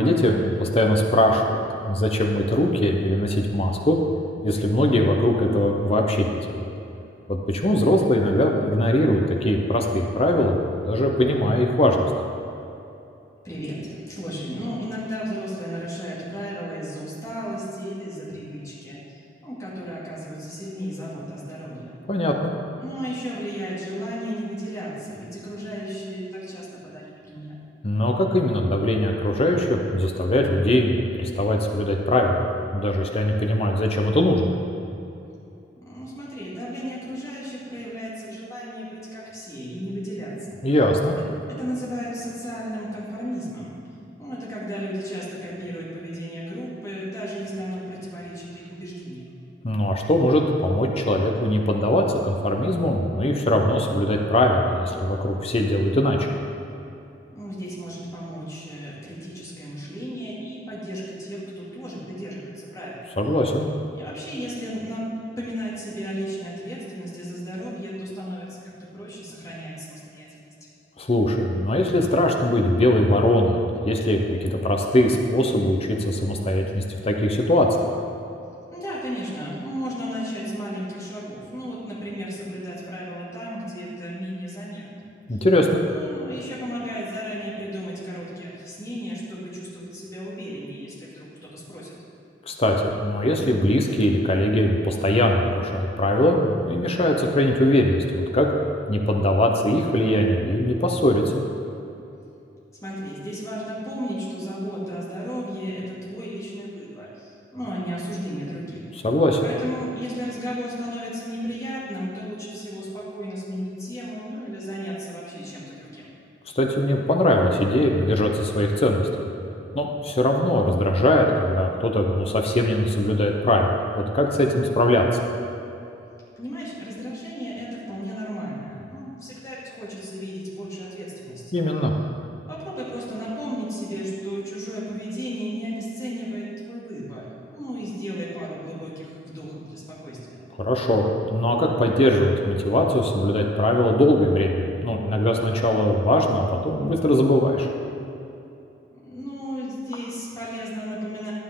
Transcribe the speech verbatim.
Дети постоянно спрашивают, зачем мыть руки или носить маску, если многие вокруг этого вообще не делают. Вот почему взрослые иногда игнорируют такие простые правила, даже понимая их важность. Привет. Слушай, ну иногда взрослые нарушают правила из-за усталости или из-за привычки, ну, которые оказываются сильнее заботы о здоровье. Понятно. Ну а еще влияет желание не выделяться, ведь окружающие так часто подают пример. Но как именно давление окружающих заставляет людей переставать соблюдать правила, даже если они понимают, зачем это нужно? Ну смотри, давление окружающих проявляется в желании быть как все и не выделяться. Ясно. Это называют социальным конформизмом. Ну, это когда люди часто копируют поведение группы, даже если оно противоречит их убеждениям. Ну а что может помочь человеку не поддаваться конформизму, но и все равно соблюдать правила, если вокруг все делают иначе? Ну, здесь может помочь э, критическое мышление и поддержка тех, кто тоже придерживается правил. Согласен. И вообще, если напоминать себе о личной ответственности за здоровье, то становится как-то проще сохранять самостоятельность. Слушай, ну а если страшно быть белой вороной, есть ли какие-то простые способы учиться самостоятельности в таких ситуациях? Да, конечно, можно начать с маленьких шагов. Ну вот, например, соблюдать правила там, где это менее заметно. Интересно. Ну, еще помогает заранее придумать короткие объяснения, чтобы чувствовать себя увереннее, если вдруг кто-то спросит. Кстати, ну а если близкие или коллеги постоянно нарушают правила и мешают сохранить уверенность, вот как не поддаваться их влиянию и не поссориться? Смотри, здесь важно помнить, что забота о здоровье– это твой личный выбор, ну, а не осуждение других. Согласен. Поэтому, если разговор становится неприятным, то лучше всего спокойно сменить тему, ну, или заняться вообще чем-то другим. Кстати, мне понравилась идея держаться своих ценностей. Но все равно раздражает, когда кто-то ну, совсем не соблюдает правила. Вот как с этим справляться? Понимаешь, раздражение– это вполне нормально. Ну, всегда ведь хочется видеть больше ответственности. Именно. Попробуй просто напомнить себе, что чужое поведение не обесценивает твой выбор. Ну и сделай пару глубоких вдохов для спокойствия. Хорошо. Ну а как поддерживать мотивацию соблюдать правила долгое время? Ну, иногда сначала важно, а потом быстро забываешь.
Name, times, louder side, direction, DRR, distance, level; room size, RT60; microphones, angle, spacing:
voice 1, 0.0-4.0 4.4-6.7 7.3-12.0 22.1-22.5 27.8-32.4 32.7-34.5 40.6-41.2 49.6-56.3 63.2-63.7 71.0-77.9 85.3-85.8 92.5-98.5 98.9-101.4 109.0-109.5 116.5-119.0 119.7-125.0 131.5-131.9 140.6-147.7, left 1 dB, 35° left, 3 dB, 0.8 m, -21 dB
voice 2, 13.4-22.0 22.8-27.5 35.8-40.6 41.5-43.7 44.2-49.2 57.3-63.0 63.9-65.0 65.4-68.6 68.9-70.5 78.7-85.4 85.8-91.9 102.8-108.8 109.4-116.1 126.4-131.6 132.5-140.4 149.0-151.3, equal, 20° left, -7 dB, 2.5 m, -34 dB
12.0 x 8.9 x 3.8 m, 2.7 s
head